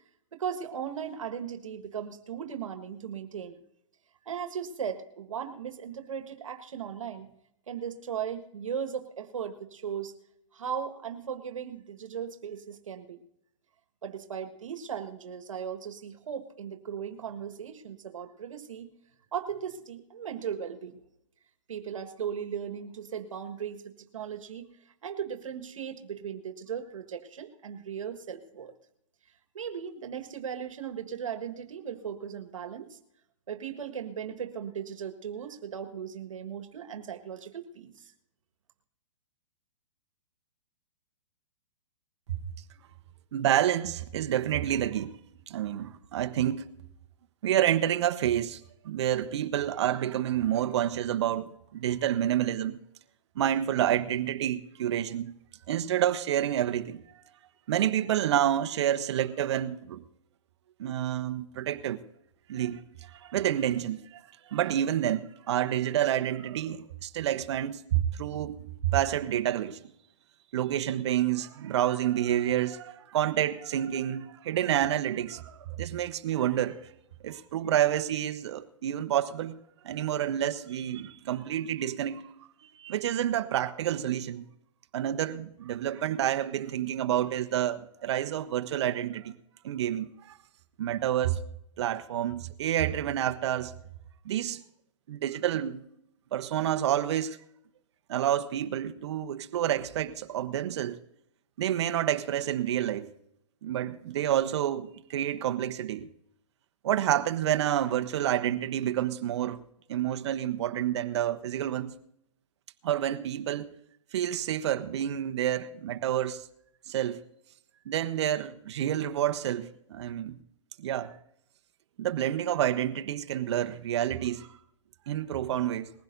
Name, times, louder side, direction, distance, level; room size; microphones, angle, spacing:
voice 1, 0.3-3.6 4.2-7.3 7.7-10.1 10.5-13.2 14.0-18.9 19.3-21.0 21.7-24.7 25.0-28.7 29.5-33.0 33.5-38.1, right 8 dB, 80° right, 1.6 m, -37 dB
voice 2, 43.3-45.2 45.5-46.7 47.4-52.8 53.3-55.3 55.7-57.0 57.7-60.0 60.8-62.0 62.5-62.8 63.1-64.2 64.5-69.8 70.5-76.8 77.2-79.6 79.8-82.3 82.6-84.4 84.9-89.3 89.6-90.3 90.8-91.4 91.8-93.8 94.2-94.6 95.1-95.8 96.3-97.4 98.1-101.0 101.6-103.1 103.6-106.1 106.8-109.6 109.9-112.0 112.8-113.7 114.1-116.4 116.9-117.2 117.9-120.4 120.8-121.2 122.0-124.5 125.1-125.9, right 11 dB, 60° right, 1.1 m, -29 dB
20.5 x 16.0 x 2.7 m
hypercardioid pair, 140°, 17 cm